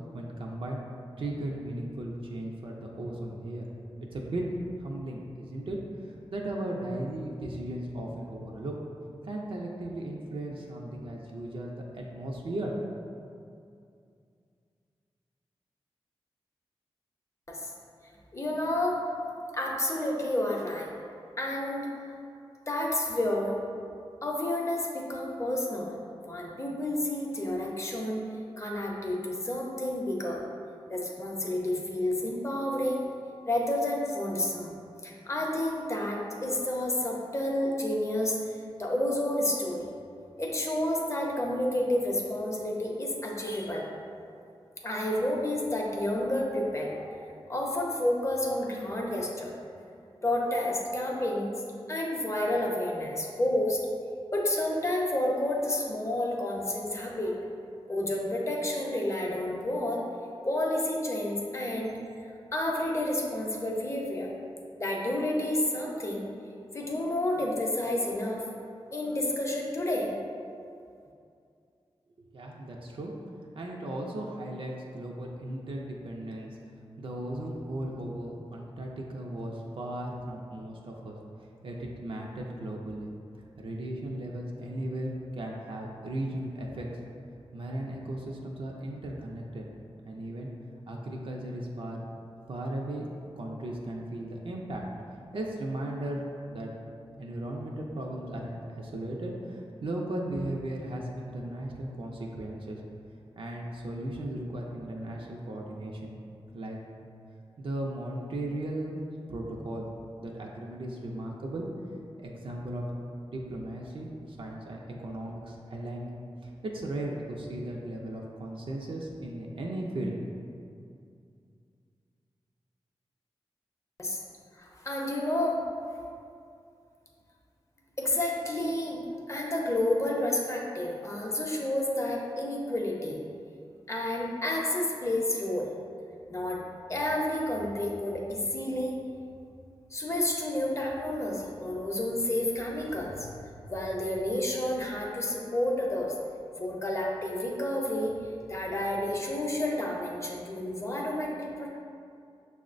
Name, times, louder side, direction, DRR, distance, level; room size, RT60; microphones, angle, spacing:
voice 1, 0.1-0.8 1.2-3.7 4.1-4.5 4.8-8.8 9.2-12.8 72.2-73.1 73.5-76.6 77.0-81.2 81.6-83.1 83.6-87.0 87.5-89.7 90.1-90.5 90.9-92.0 92.5-93.1 93.4-94.8 95.3-96.7 97.2-102.8 103.4-106.1 106.5-106.8 107.6-109.9 110.2-111.7 112.2-112.9 113.1-120.2, right 1 dB, 65° right, -1 dB, 0.4 m, -36 dB
voice 2, 18.3-19.0 19.5-20.9 21.4-22.0 22.7-23.6 24.2-26.0 26.3-28.2 28.6-30.4 30.9-33.1 33.5-34.7 35.0-39.9 40.4-43.9 44.8-47.1 47.5-49.5 50.2-51.5 51.9-53.8 54.3-57.4 57.9-60.1 60.4-62.0 62.5-64.3 64.8-66.3 66.7-68.4 68.9-70.1 124.0-124.2 124.6-125.6 128.0-129.0 129.3-133.2 133.9-135.7 136.3-136.6 136.9-139.0 139.9-143.3 143.7-146.1 146.6-151.7, left 1 dB, 30° left, -1 dB, 0.6 m, -30 dB
5.9 x 2.0 x 2.5 m, 2.4 s
wide cardioid pair, 75°, 10 cm